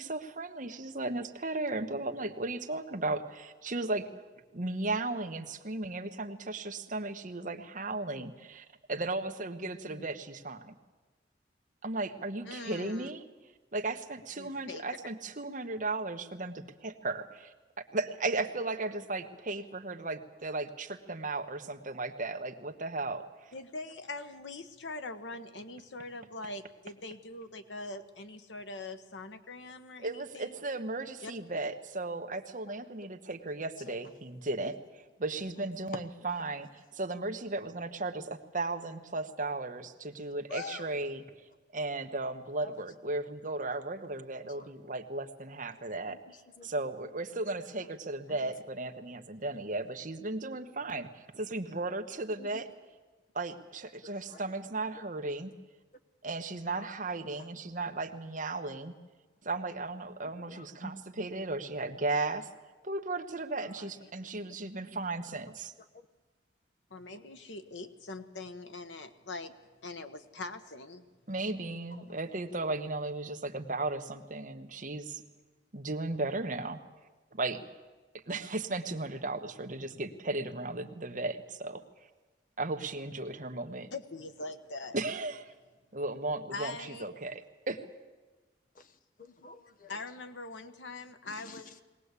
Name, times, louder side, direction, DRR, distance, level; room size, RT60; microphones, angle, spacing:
voice 1, 0.0-4.1 4.5-10.7 11.8-13.2 13.7-23.2 30.0-41.2 41.7-46.2 46.6-52.7 53.3-55.5 56.2-58.9 59.4-62.5 62.8-65.7 71.3-75.2 75.7-76.8 77.3-77.6 78.3-81.8 82.6-83.9 84.9-85.5 85.9-87.8, right 2 dB, 45° right, 6 dB, 1.3 m, -35 dB
voice 2, 12.4-13.1 14.4-14.8 23.5-30.6 31.2-31.6 40.5-40.9 48.3-48.5 63.6-64.1 66.9-69.5 69.8-71.0 83.9-85.0 86.5-87.1 89.9-91.8, left 3 dB, 85° left, 8 dB, 1.2 m, -43 dB
voice 3, 46.1-46.7 47.8-47.9 52.4-52.6 54.0-54.4 54.9-55.1 56.7-56.9 60.4-61.3 67.2-67.3 71.9-72.0 88.7-88.9 89.2-89.9 91.3-91.6, left 2 dB, 50° left, 8 dB, 1.1 m, -51 dB
21.0 x 18.0 x 8.3 m, 1.2 s
head